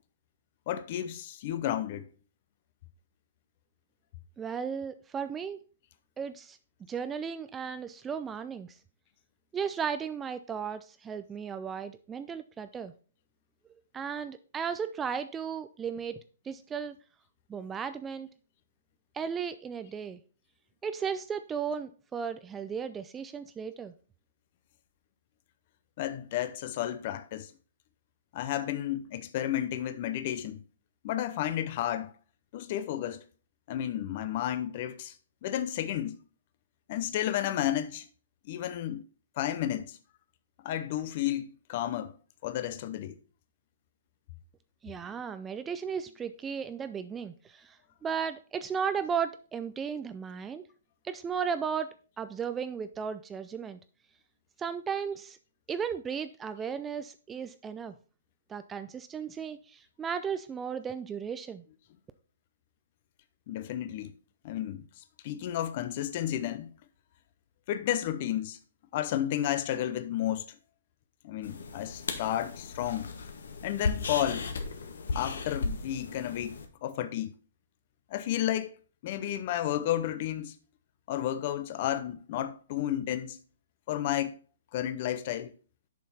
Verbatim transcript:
What keeps you grounded? Well, for me, it's journaling and slow mornings. Just writing my thoughts help me avoid mental clutter. And I also try to limit digital bombardment early in a day. It sets the tone for healthier decisions later. Well, that's a solid practice. I have been experimenting with meditation, but I find it hard to stay focused. I mean, my mind drifts within seconds, and still, when I manage even five minutes, I do feel calmer for the rest of the day. Yeah, meditation is tricky in the beginning, but it's not about emptying the mind, it's more about observing without judgment. Sometimes, even breath awareness is enough. The consistency matters more than duration. Definitely. I mean, speaking of consistency, then, fitness routines are something I struggle with most. I mean, I start strong and then fall after a week and a week of fatigue. I feel like maybe my workout routines or workouts are not too intense for my current lifestyle.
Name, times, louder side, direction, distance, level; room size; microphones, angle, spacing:
voice 1, 0.7-2.1 26.0-27.5 28.3-30.6 31.0-32.1 32.5-33.2 33.7-35.2 35.4-36.2 36.9-38.1 38.5-39.0 39.4-40.0 40.6-42.1 42.4-43.2 63.5-64.1 64.4-66.7 67.7-68.6 68.9-70.5 71.2-73.1 73.6-74.5 75.1-77.3 78.1-78.8 79.0-80.6 81.1-83.4 83.9-84.4 84.7-85.5, left 12 dB, 40° left, 0.6 m, -32 dB
voice 2, 4.4-5.6 6.2-6.6 6.9-8.8 9.5-12.9 13.9-16.2 16.4-17.0 17.5-18.3 19.1-20.2 20.8-23.9 44.8-50.7 51.0-53.8 54.6-55.4 55.7-57.9 58.5-61.6, right 7 dB, 15° right, 0.3 m, -35 dB
sound 1, 71.4-76.7, left 4 dB, 75° left, 1.3 m, -36 dB
7.4 x 5.8 x 4.2 m
hypercardioid pair, 145°, 0 cm